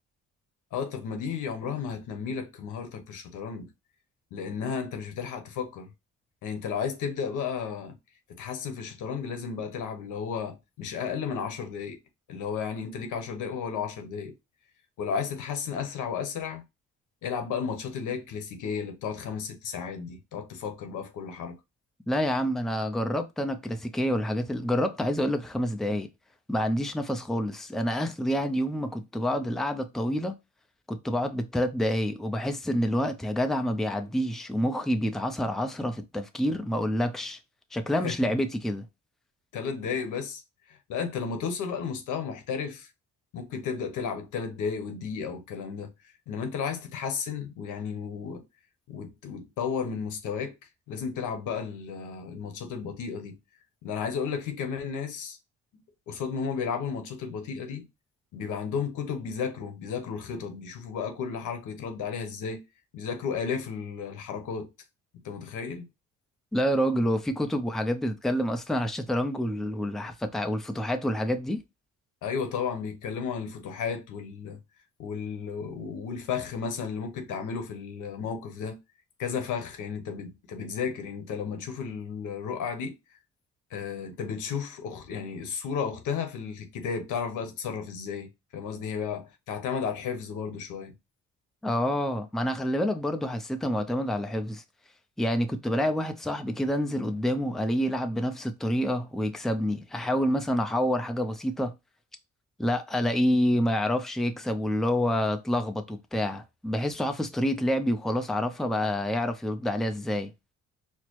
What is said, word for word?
اه طب ما دي عمرها ما هتنمي لك مهارتك في الشطرنج، لانها انت مش بتلحق تفكر. يعني انت لو عايز تبدأ بقى تتحسن في الشطرنج لازم بقى تلعب اللي هو مش اقل من عشر دقايق، اللي هو يعني انت ليك عشر دقايق وهو له عشر دقايق. ولو عايز تتحسن اسرع واسرع العب بقى الماتشات اللي هي الكلاسيكية اللي بتقعد خمس ست ساعات دي، تقعد تفكر بقى في كل حركة. لا يا عم، انا جربت، انا الكلاسيكيه والحاجات اللي جربت، عايز اقول لك خمس دقايق. ما عنديش نفس خالص، انا اخر يعني يوم ما كنت بقعد القعده الطويله كنت بقعد بالثلاث دقايق، وبحس ان الوقت يا جدع ما بيعديش، ومخي بيتعصر عصره في التفكير ما اقولكش، شكلها مش لعبتي كده. تلات دقايق بس؟ لا انت لما توصل بقى لمستوى محترف ممكن تبدأ تلعب التلات دقايق والدقيقة والكلام ده. انما انت لو عايز تتحسن ويعني و... وت... وتطور من مستواك لازم تلعب بقى ال- الماتشات البطيئة دي. ده انا عايز اقول لك في كمان ناس قصاد ما هما بيلعبوا الماتشات البطيئة دي بيبقى عندهم كتب، بيذاكروا بيذاكروا الخطط، بيشوفوا بقى كل حركة يترد عليها ازاي، بيذاكروا آلاف ال- الحركات. انت متخيل؟ لا يا راجل، هو في كتب وحاجات بتتكلم اصلا على الشطرنج وال- والفتح- والفتوحات والحاجات دي؟ ايوه طبعا بيتكلموا عن الفتوحات وال... وال... والفخ مثلا اللي ممكن تعمله في الموقف ده. كذا فخ يعني انت بت... انت بتذاكر، يعني انت لما تشوف الرقعة دي آه، انت بتشوف أخ... يعني الصورة اختها في الكتاب، تعرف بقى تتصرف ازاي. فاهم قصدي؟ هي بقى تعتمد على الحفظ برضو شوية. اه، ما انا خلي بالك برضو حسيتها معتمد على حفظ. يعني كنت بلاقي واحد صاحبي كده انزل قدامه الاقيه يلعب بنفس الطريقة ويكسبني، احاول مثلا احور حاجة بسيطة، لا الاقيه ما يعرفش يكسب، واللي هو اتلخبط وبتاع، بحسه حافظ طريقة لعبي وخلاص عرفها بقى يعرف يرد عليها ازاي.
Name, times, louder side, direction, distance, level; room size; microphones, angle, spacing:
voice 1, 0.7-3.7 4.3-5.9 6.4-8.0 8.3-12.0 12.3-14.3 15.0-16.6 17.2-21.6 38.0-38.2 39.5-40.4 40.7-42.9 43.3-45.9 46.3-48.4 48.9-50.5 50.9-53.4 53.8-55.4 56.1-57.9 58.3-62.6 62.9-64.7 65.2-65.9 72.2-74.6 75.0-78.8 79.2-82.9 83.7-90.9, left 6 dB, 85° left, 0.9 m, -33 dB
voice 2, 22.1-26.1 26.5-30.3 30.9-37.4 37.7-38.9 66.5-71.6 91.6-94.6 95.2-101.7 102.6-110.3, equal, ahead, 0.5 m, -28 dB
4.4 x 2.1 x 3.0 m
cardioid pair, 90°, 30 cm